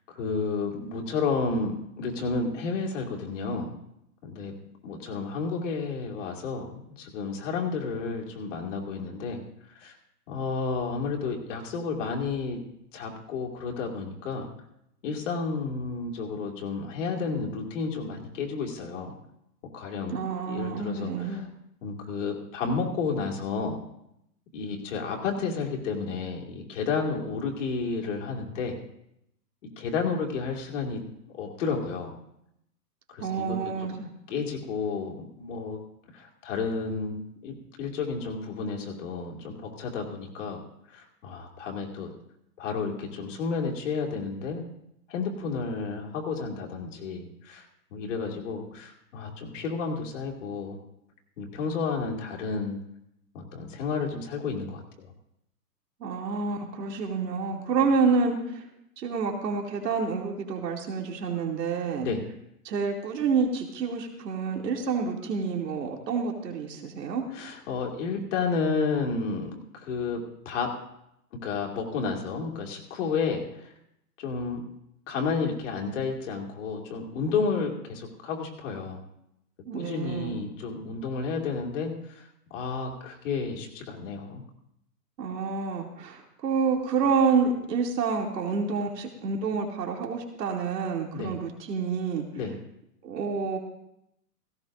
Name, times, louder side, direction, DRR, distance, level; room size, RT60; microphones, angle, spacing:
voice 1, 0.1-3.7 4.2-4.5 4.8-9.4 9.7-9.9 10.3-12.6 12.9-14.5 15.0-19.1 19.7-20.2 20.5-21.5 21.8-23.8 24.5-28.8 29.8-31.0 31.3-32.1 33.1-33.9 34.3-35.8 36.1-40.6 40.9-42.1 42.6-44.6 45.1-47.7 47.9-50.8 51.4-52.8 53.3-55.1 62.0-62.2 67.3-70.2 70.5-70.7 71.4-73.7 74.2-74.6 75.1-79.0 79.7-84.4 91.1-91.4 92.3-92.6, left 4 dB, 45° left, 1 dB, 2.5 m, -31 dB
voice 2, 20.1-21.4 33.2-34.1 56.0-58.6 59.0-62.1 62.6-67.2 79.7-80.4 85.2-92.2 93.0-93.6, right 5 dB, 75° right, 1 dB, 2.8 m, -28 dB
17.0 x 17.0 x 2.6 m, 0.79 s
hypercardioid pair, 170°, 49 cm